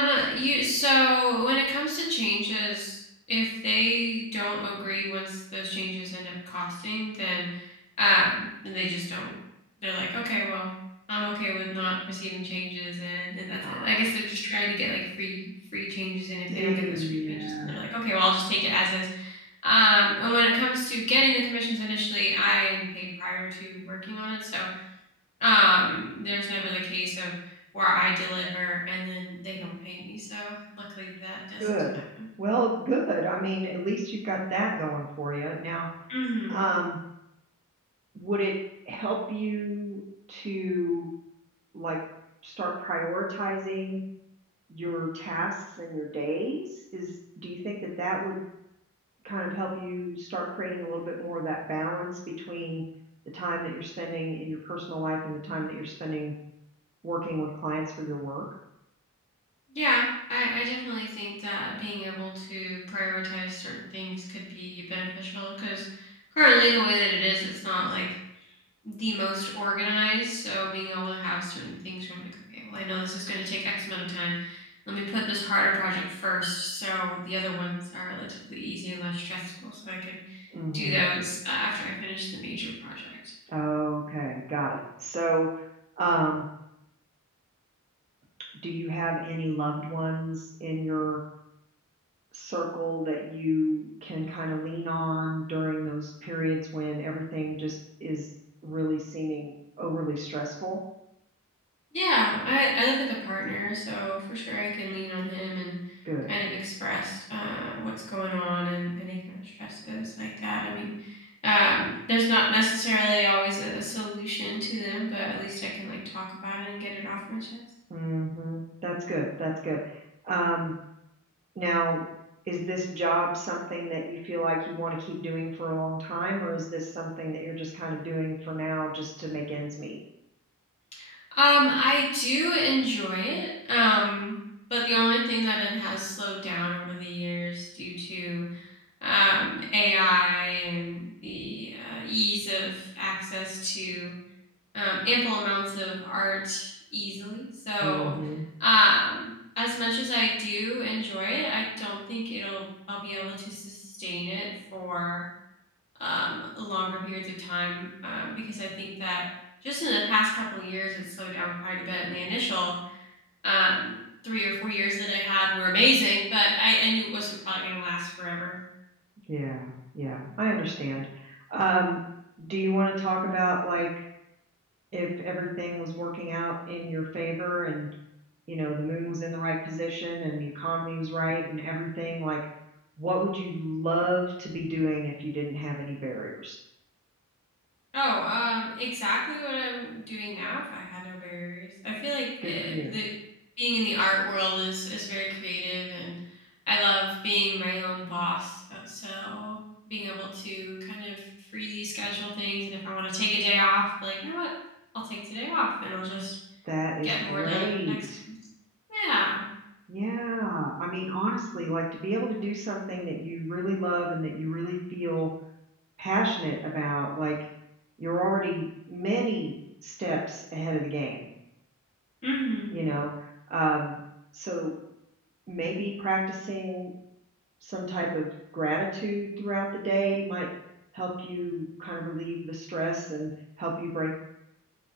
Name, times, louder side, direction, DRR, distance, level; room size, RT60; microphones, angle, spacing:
voice 1, 0.0-9.3 9.8-10.7 11.1-24.8 25.4-30.6 31.0-31.6 36.1-36.7 59.7-68.2 68.8-80.5 80.7-83.2 101.9-106.0 106.3-117.6 131.0-134.4 134.7-138.7 139.0-144.1 144.7-148.3 148.6-155.2 156.0-159.3 159.6-163.1 163.4-164.0 164.2-168.6 187.9-193.1 193.6-196.2 196.7-199.6 199.9-204.5 205.1-206.4 207.0-207.9 208.3-208.4 208.9-209.5 222.2-222.8, left 1 dB, 30° left, -5 dB, 0.7 m, -28 dB
voice 2, 13.6-14.0 16.5-17.7 31.6-32.0 32.4-35.9 36.5-37.0 38.1-38.5 38.9-40.0 40.3-41.1 41.7-42.0 42.4-44.0 44.7-48.4 49.2-52.8 53.3-56.3 57.0-58.4 80.5-81.0 83.5-85.6 86.0-86.5 88.6-91.2 92.3-98.3 98.6-100.8 106.0-106.3 117.9-120.8 121.6-122.0 122.5-130.0 147.8-148.4 169.3-172.0 172.4-174.1 174.9-177.9 178.5-182.4 183.0-186.6 192.4-192.9 206.6-208.2 209.9-215.3 216.0-217.5 218.0-221.2 222.7-224.0 224.3-224.8 225.5-226.9 227.6-230.5 230.9-233.3 233.6-234.1, right 1 dB, 30° right, -2 dB, 0.3 m, -30 dB
2.4 x 2.3 x 2.4 m, 0.78 s
head